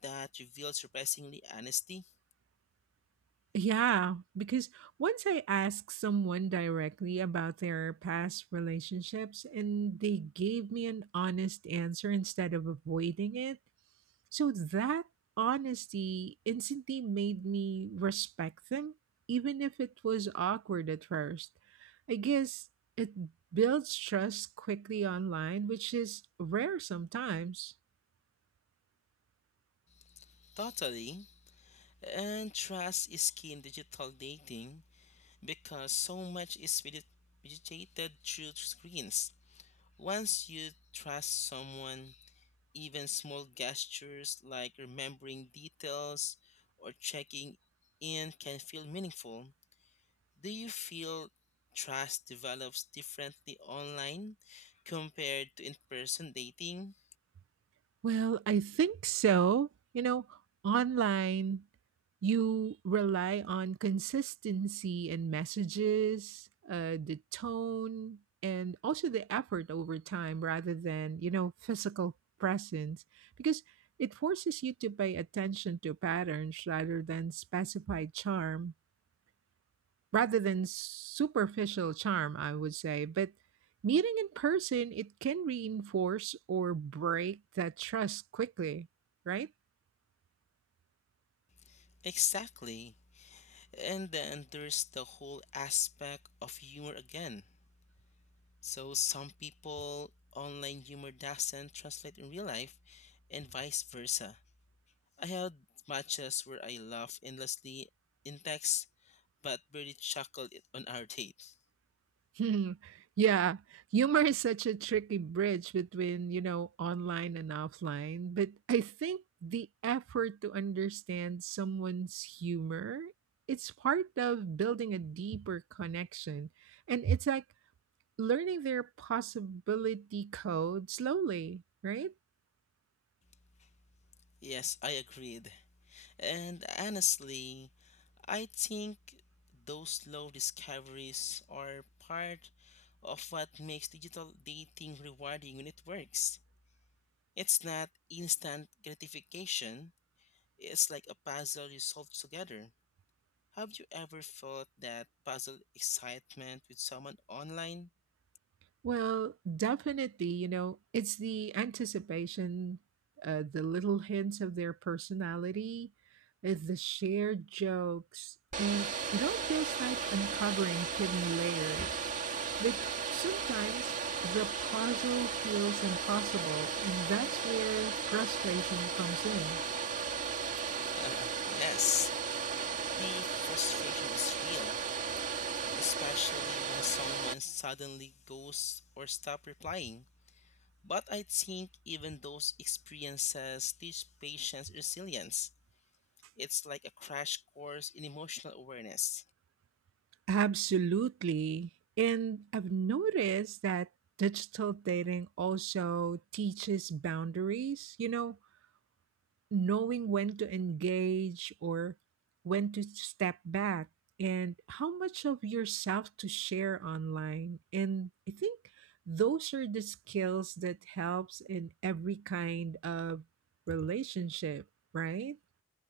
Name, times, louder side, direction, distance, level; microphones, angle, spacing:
voice 1, 0.0-2.1 30.1-37.0 37.4-39.7 40.0-42.3 42.7-47.6 48.0-49.5 50.4-51.3 51.7-56.9 91.7-97.5 98.6-104.4 105.2-107.9 108.2-111.5 134.4-139.2 139.5-146.4 147.4-149.9 150.6-152.7 153.5-157.9 180.9-184.8 185.7-190.0 190.4-190.5 190.8-195.5 196.4-199.2, left 7 dB, 35° left, 0.9 m, -39 dB
voice 2, 3.5-13.6 14.3-15.0 15.4-18.9 19.3-21.5 21.8-22.6 23.0-27.7 58.0-59.7 59.9-60.4 60.6-61.6 62.2-72.1 72.4-73.0 73.4-73.6 74.0-78.7 80.1-83.3 83.8-88.9 89.3-89.5 112.4-123.1 123.5-126.5 126.9-127.4 128.2-132.1 158.8-162.8 163.2-165.9 166.4-172.0 172.6-172.8 173.1-173.9 174.2-179.6 200.3-201.7 202.0-203.9 204.2-208.4 209.5-211.9 212.4-213.9 214.2-218.6 219.1-223.2 223.7-224.6 224.9-225.4, right 8 dB, 65° right, 0.3 m, -33 dB
Domestic sounds home sounds, 168.5-187.3, right 6 dB, 40° right, 2.1 m, -35 dB
head